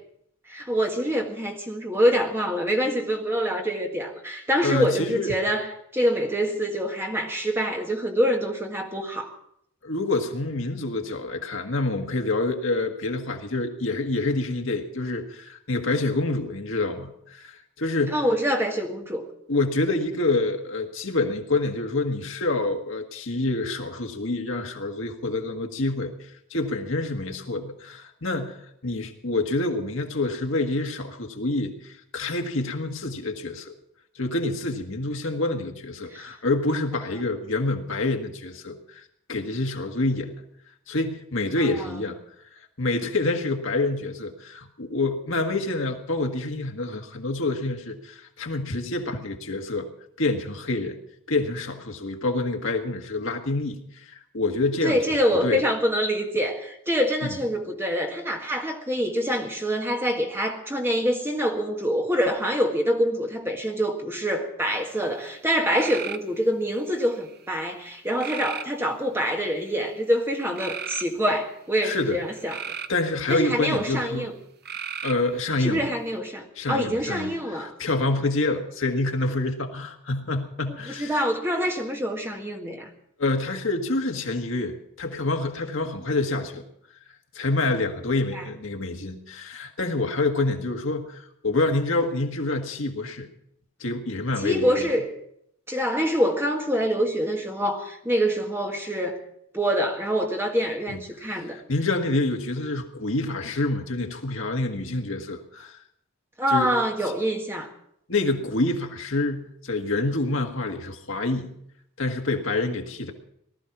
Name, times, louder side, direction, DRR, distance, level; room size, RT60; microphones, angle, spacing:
voice 1, 0.5-9.3 18.1-19.2 36.1-36.3 41.8-41.9 54.8-72.6 73.3-74.3 75.6-77.7 80.7-82.9 88.3-88.4 94.4-95.1 95.7-99.2 99.5-101.6 106.4-107.7, equal, 10° right, 2 dB, 1.7 m, -25 dB
voice 2, 4.6-5.4 9.8-18.2 19.5-33.7 34.2-39.0 39.3-40.3 40.9-42.2 42.8-49.9 50.2-51.0 51.3-55.6 57.2-57.3 71.8-72.2 72.9-74.3 75.0-75.9 76.6-77.3 77.6-81.2 83.2-86.6 87.3-93.3 93.8-94.9 100.9-101.0 101.3-105.8 106.5-106.7 108.1-111.5 112.0-113.1, left 2 dB, 65° left, 4 dB, 1.7 m, -27 dB
sound 1, 64.8-65.2 65.7-66.3 67.0-67.5 68.2-68.7 69.4-69.8 70.5-71.1 72.2-73.0 74.7-75.3, right 8 dB, 45° right, 0.8 m, -35 dB
18.5 x 13.0 x 6.0 m, 0.72 s
head